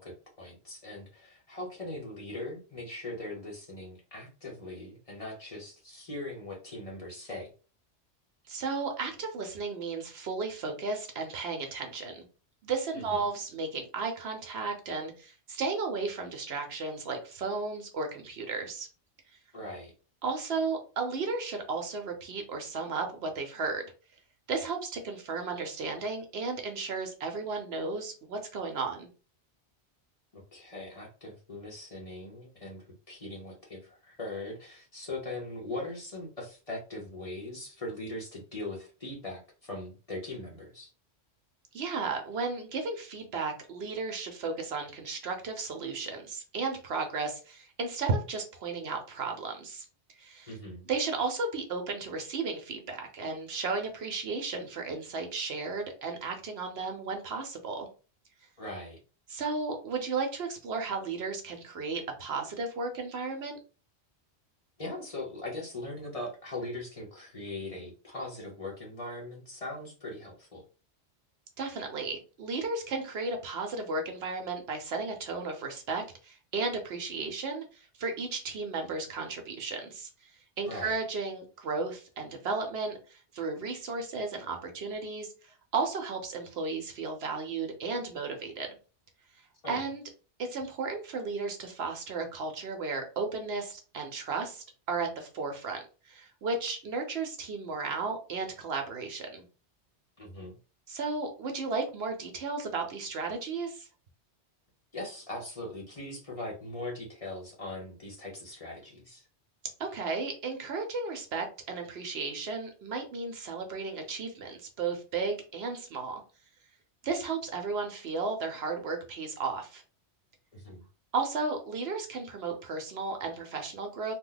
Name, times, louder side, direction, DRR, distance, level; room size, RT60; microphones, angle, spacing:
voice 1, 0.0-7.5 12.9-13.2 19.5-19.9 30.3-40.9 50.5-50.8 58.6-59.0 64.8-70.6 80.7-81.0 89.6-89.8 100.2-100.6 104.9-109.3 120.5-120.8, left 2 dB, 35° left, -2 dB, 0.9 m, -40 dB
voice 2, 8.5-12.2 12.6-18.9 20.2-23.9 24.5-29.1 41.7-49.9 50.2-50.5 50.9-57.9 59.3-63.6 71.6-80.3 80.6-88.8 89.7-90.0 90.4-99.4 100.9-103.9 109.8-116.2 117.0-119.8 121.1-124.1, right 4 dB, 65° right, 4 dB, 0.9 m, -34 dB
2.9 x 2.1 x 3.8 m, 0.35 s
omnidirectional pair, 1.2 m